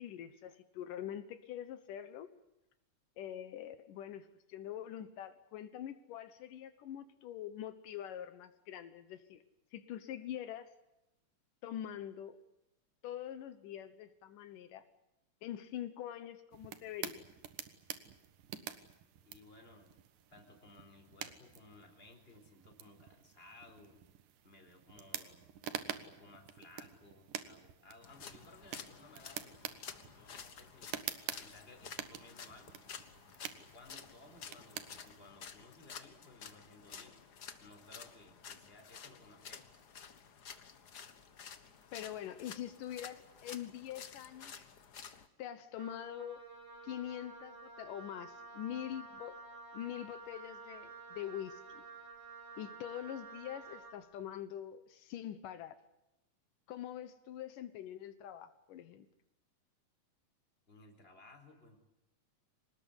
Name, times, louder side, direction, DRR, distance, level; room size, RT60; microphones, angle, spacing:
voice 1, 0.0-2.3 3.2-9.4 9.7-10.7 11.6-12.4 13.0-14.8 15.4-17.3 41.9-44.6 45.4-46.4 46.8-49.4 49.7-51.8 52.6-55.8 56.7-59.1, left 11 dB, 80° left, 11 dB, 2.8 m, -44 dB
sound 1, 16.5-35.3, right 10 dB, 80° right, 3.1 m, -48 dB
voice 2, 19.2-19.9 20.3-24.0 24.4-25.5 25.9-29.6 30.1-31.0 31.4-33.0 33.6-37.2 37.6-39.7 60.7-61.8, left 2 dB, 15° left, 5 dB, 4.3 m, -58 dB
sound 2, 28.0-45.3, left 7 dB, 45° left, 1.3 m, -52 dB
Wind instrument woodwind instrument, 45.8-54.0, right 3 dB, 65° right, 5.7 m, -51 dB
25.0 x 20.0 x 9.7 m, 0.91 s
omnidirectional pair, 3.7 m